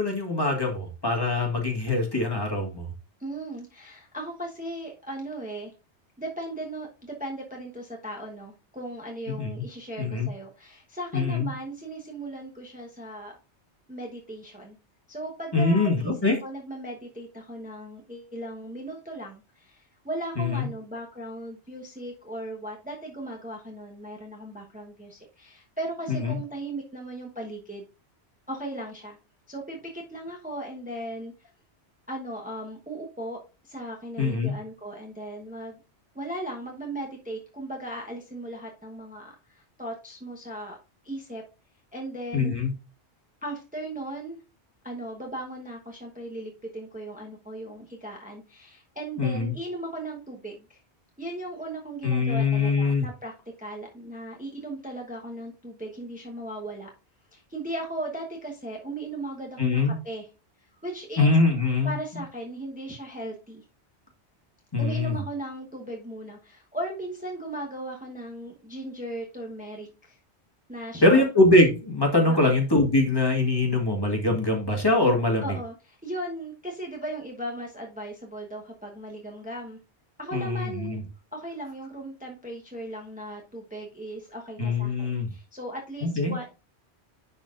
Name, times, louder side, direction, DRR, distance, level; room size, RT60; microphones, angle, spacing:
voice 1, 0.0-2.8 9.4-9.6 10.0-10.3 11.1-11.5 15.5-16.4 20.4-20.7 26.1-26.4 34.2-34.5 42.3-42.7 49.2-49.5 52.0-53.0 59.6-59.9 61.2-61.9 64.7-65.1 71.0-75.6 80.3-81.0 84.6-85.3 86.0-86.3, left 2 dB, 20° left, 0 dB, 1.6 m, -23 dB
voice 2, 3.2-5.7 6.2-13.4 13.9-14.8 15.1-27.9 28.5-29.2 29.5-31.5 32.1-33.4 33.6-35.8 36.1-40.8 41.0-41.4 41.9-42.6 43.4-44.4 44.8-50.8 51.2-53.3 53.6-56.9 57.3-60.3 60.8-61.4 61.8-63.6 64.8-70.2 70.7-71.2 72.3-72.5 75.4-79.8 80.2-81.0 81.3-86.5, right 1 dB, 10° right, 0 dB, 1.1 m, -37 dB
10.5 x 4.1 x 2.5 m, 0.30 s
omnidirectional pair, 1.1 m